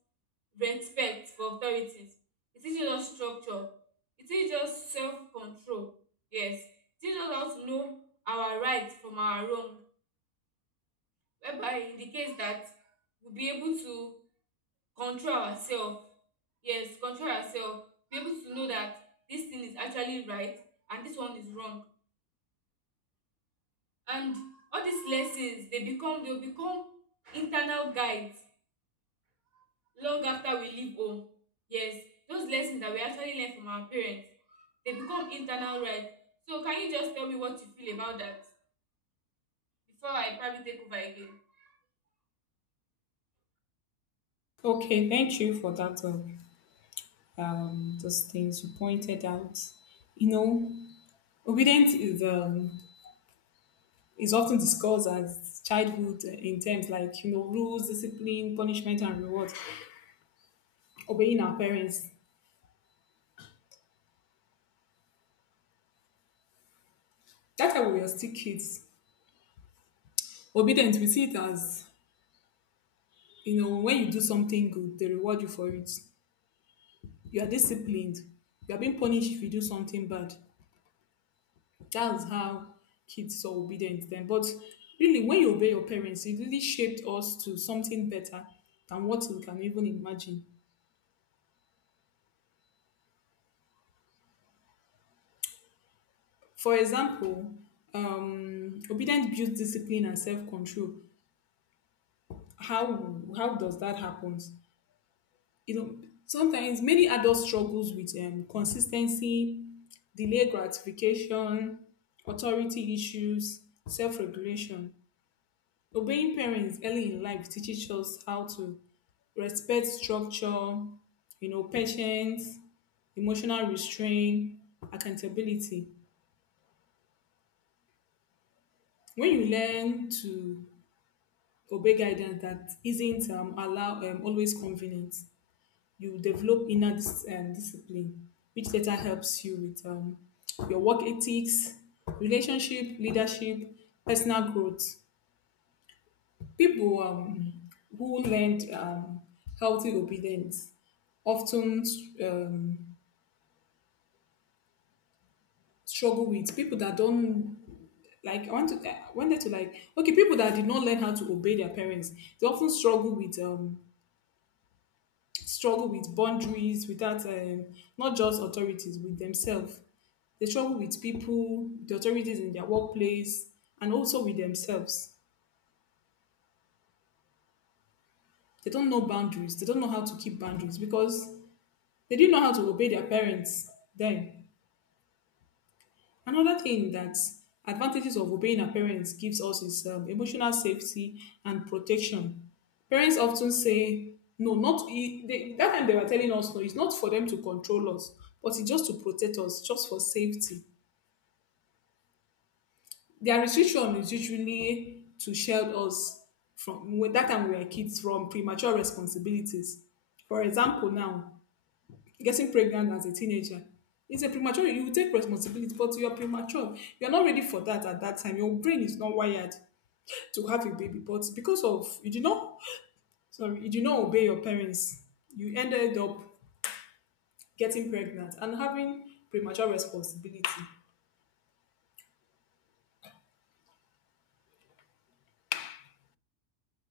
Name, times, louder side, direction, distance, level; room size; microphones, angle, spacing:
voice 1, 0.6-2.1 2.6-3.8 4.3-5.9 6.3-6.7 7.0-8.0 8.3-9.8 11.4-12.7 13.2-14.1 15.0-16.1 16.6-17.8 18.1-20.6 20.9-21.8 24.1-26.9 27.3-28.4 30.0-31.2 31.7-32.0 32.3-34.3 34.9-38.4 40.0-41.4, right 2 dB, 65° right, 3.8 m, -35 dB
voice 2, 44.6-46.5 47.4-49.7 50.2-51.0 51.5-52.8 54.2-60.0 61.0-62.1 63.4-63.5 67.6-68.8 70.2-71.8 73.4-76.0 77.0-78.3 78.7-80.4 81.9-82.7 83.2-88.5 88.9-90.5 95.4-95.5 96.6-97.7 97.9-101.0 102.3-104.6 105.7-109.9 110.1-111.8 112.3-114.9 115.9-118.7 119.4-121.0 121.4-122.7 123.2-124.6 124.9-125.9 129.2-130.7 131.7-135.2 136.0-138.3 138.6-140.2 140.5-143.7 144.1-144.9 146.4-149.2 149.6-150.6 151.3-152.9 155.9-157.9 158.2-163.8 165.3-169.8 170.4-173.4 173.8-175.1 178.7-181.5 182.1-183.6 184.0-184.4 186.3-187.3 187.7-192.5 192.9-198.1 198.4-200.6 203.2-206.1 206.7-209.8 210.3-211.3 212.2-213.6 214.1-219.6 220.1-222.8 223.4-225.0 225.3-226.3 226.6-226.9 227.6-230.7 233.0-233.1 235.5-235.8, left 9 dB, 85° left, 1.2 m, -30 dB
14.5 x 7.1 x 3.2 m
omnidirectional pair, 1.5 m